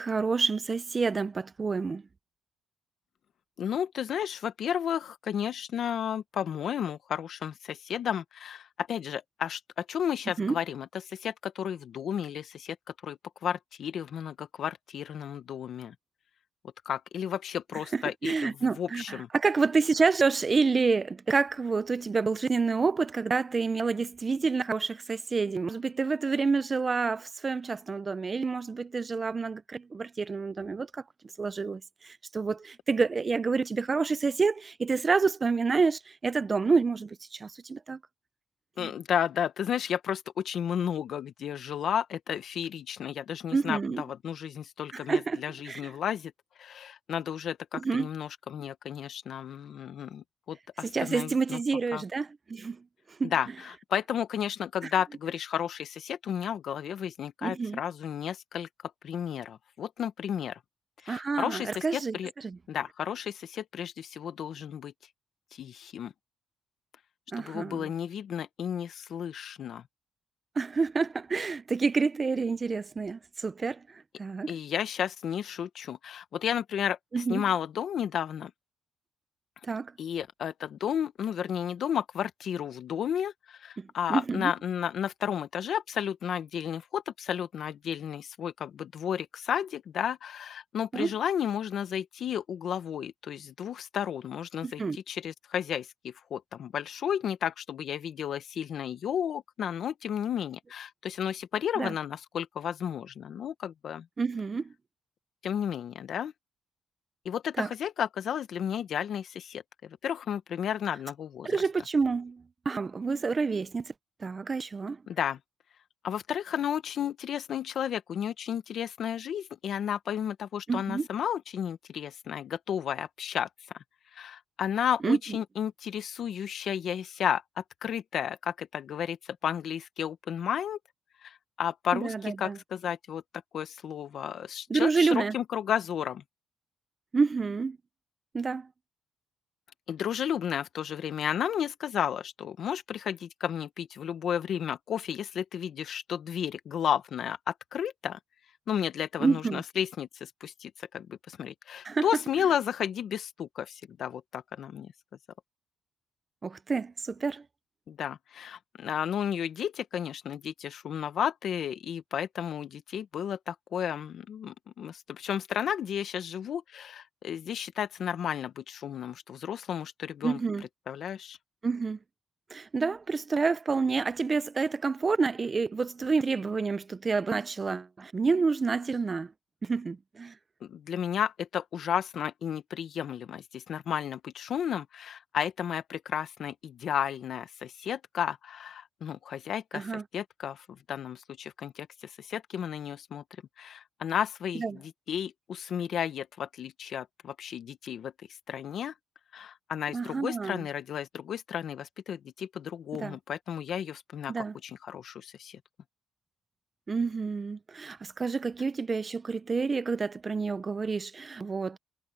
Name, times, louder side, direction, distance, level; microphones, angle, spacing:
voice 1, 0.0-2.0 10.4-10.6 17.9-31.0 31.4-38.0 38.8-38.9 43.5-44.0 44.9-45.8 47.7-48.1 50.8-52.8 53.2-53.3 57.4-57.8 61.1-62.2 62.4-62.6 67.3-67.9 70.6-74.5 77.1-77.4 79.6-79.9 83.8-84.5 90.9-91.1 94.6-95.0 101.8-101.9 104.2-104.7 107.6-107.7 111.4-113.9 114.2-115.0 120.7-121.1 125.0-125.2 131.9-132.6 134.7-135.3 137.1-137.8 138.3-138.7 149.2-149.6 151.8-152.0 156.4-157.4 170.2-170.6 171.6-172.0 172.5-179.3 179.6-180.3 189.7-190.0 194.6-194.8 199.9-200.7 202.9-203.2 204.3-204.5 206.9-211.8, right 4 dB, 35° right, 0.7 m, -28 dB
voice 2, 3.6-12.8 13.0-15.9 16.8-19.3 38.8-46.3 46.6-51.6 51.9-52.0 53.2-58.7 59.0-60.6 61.0-62.3 62.7-64.9 65.5-66.1 67.4-69.8 74.5-78.5 80.0-104.1 105.4-106.3 107.2-111.5 115.1-115.4 116.0-123.5 124.1-130.8 131.2-133.2 133.5-136.2 139.9-148.2 148.7-154.9 157.9-170.4 170.9-171.4 180.6-193.2 193.6-198.9 199.3-204.3 204.6-205.6, left 9 dB, 65° left, 1.5 m, -33 dB
cardioid pair, 90°, 0 cm